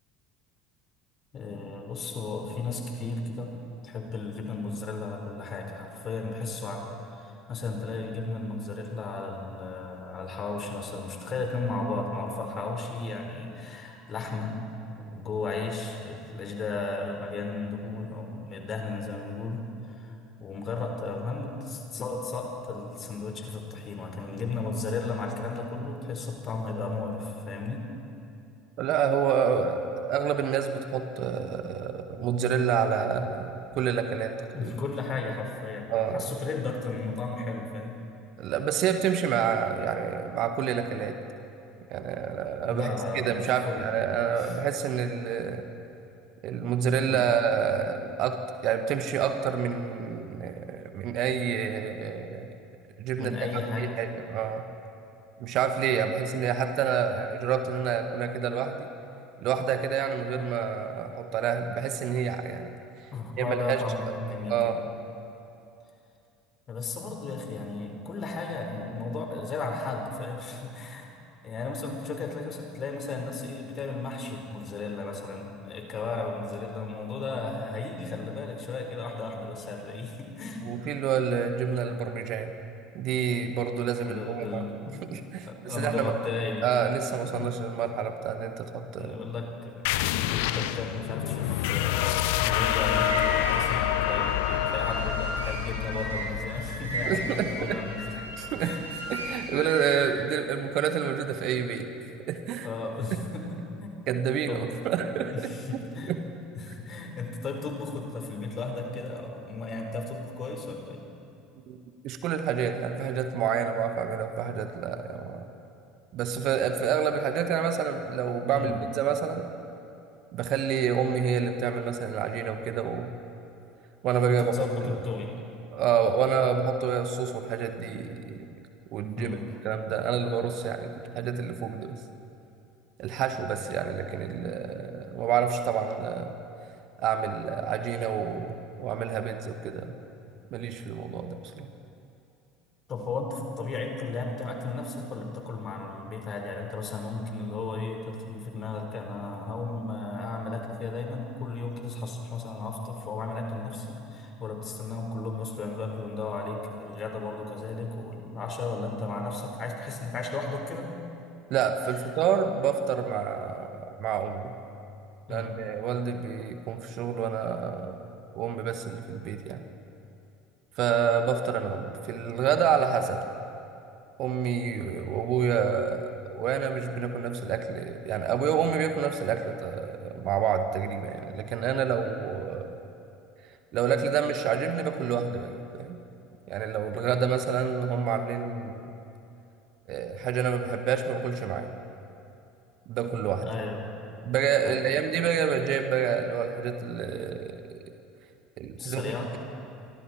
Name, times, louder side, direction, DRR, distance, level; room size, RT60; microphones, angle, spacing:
voice 1, 1.3-3.5 3.8-6.8 7.1-14.6 15.0-20.1 20.4-27.9 34.5-38.0 42.7-43.9 44.4-44.6 47.1-47.2 53.2-54.0 63.1-64.6 66.7-71.1 71.4-80.6 84.1-85.0 85.5-86.7 87.2-87.5 89.0-89.9 90.1-99.1 102.6-104.1 104.5-104.7 105.3-106.1 106.5-111.0 118.5-118.8 124.2-125.4 129.2-129.5 142.9-160.9 165.3-165.6 193.5-193.9 194.6-195.0 198.8-199.3, left 3 dB, 40° left, 2 dB, 4.5 m, -34 dB
voice 2, 28.8-34.3 34.6-34.7 35.9-36.3 38.4-41.2 41.9-45.6 46.4-52.5 53.0-53.3 53.8-54.7 55.4-58.9 59.4-62.7 63.4-63.8 64.5-64.8 80.6-82.5 82.9-84.7 85.1-86.1 86.6-89.1 97.1-97.8 98.4-98.8 99.1-101.9 102.3-102.7 103.1-103.2 104.1-105.8 106.1-106.2 111.7-115.4 116.1-119.4 120.3-123.1 124.0-124.6 125.7-128.4 128.9-129.4 129.6-132.0 133.0-136.4 137.0-140.0 140.5-141.7 161.5-164.5 165.3-168.0 168.3-169.6 170.8-173.2 174.2-182.8 183.7-186.0 186.5-188.9 189.9-191.7 192.9-193.5 194.2-197.6 198.6-199.4, right 7 dB, 50° right, 7 dB, 1.5 m, -28 dB
sound 1, 89.8-99.1, left 14 dB, 65° left, 0.6 m, -28 dB
sound 2, 92.6-100.1, right 1 dB, 85° right, 4.1 m, -35 dB
29.0 x 24.0 x 4.5 m, 2.7 s
figure-of-eight pair, 65°, 0 cm